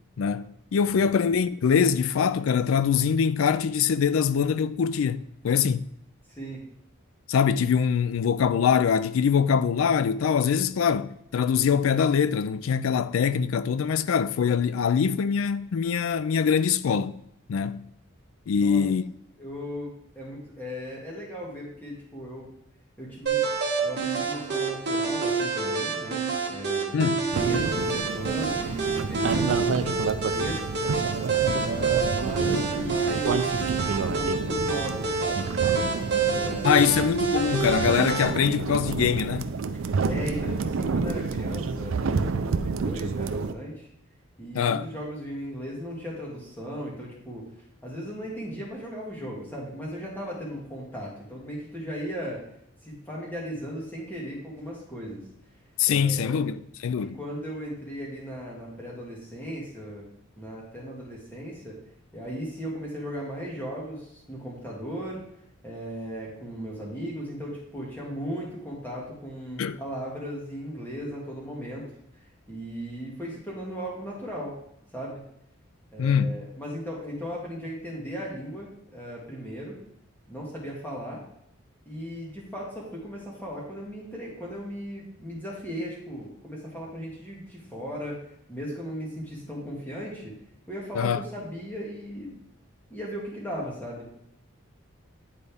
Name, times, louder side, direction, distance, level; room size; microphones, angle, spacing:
voice 1, 0.2-5.9 7.3-17.2 17.5-17.9 18.5-19.0 26.9-27.2 36.6-39.5 44.5-44.9 55.8-57.2 69.6-69.8 76.0-76.4 90.9-91.2, left 7 dB, 75° left, 0.4 m, -23 dB
voice 2, 6.3-6.7 18.5-18.8 19.4-22.5 23.0-23.5 23.8-29.7 30.1-31.1 31.6-33.7 34.0-35.6 36.1-37.0 39.7-43.9 44.4-47.5 47.8-52.4 52.8-55.2 55.9-56.6 57.0-60.0 60.4-61.8 62.1-65.2 65.6-71.9 72.5-74.6 74.9-75.2 75.9-79.8 80.3-81.2 81.9-88.2 88.5-90.4 90.7-92.4 92.9-94.1, equal, 10° left, 1.8 m, -37 dB
sound 1, 23.3-38.3, right 5 dB, 50° right, 1.5 m, -27 dB
sound 2, 27.3-43.5, right 4 dB, 70° right, 0.4 m, -29 dB
9.8 x 4.1 x 3.5 m
head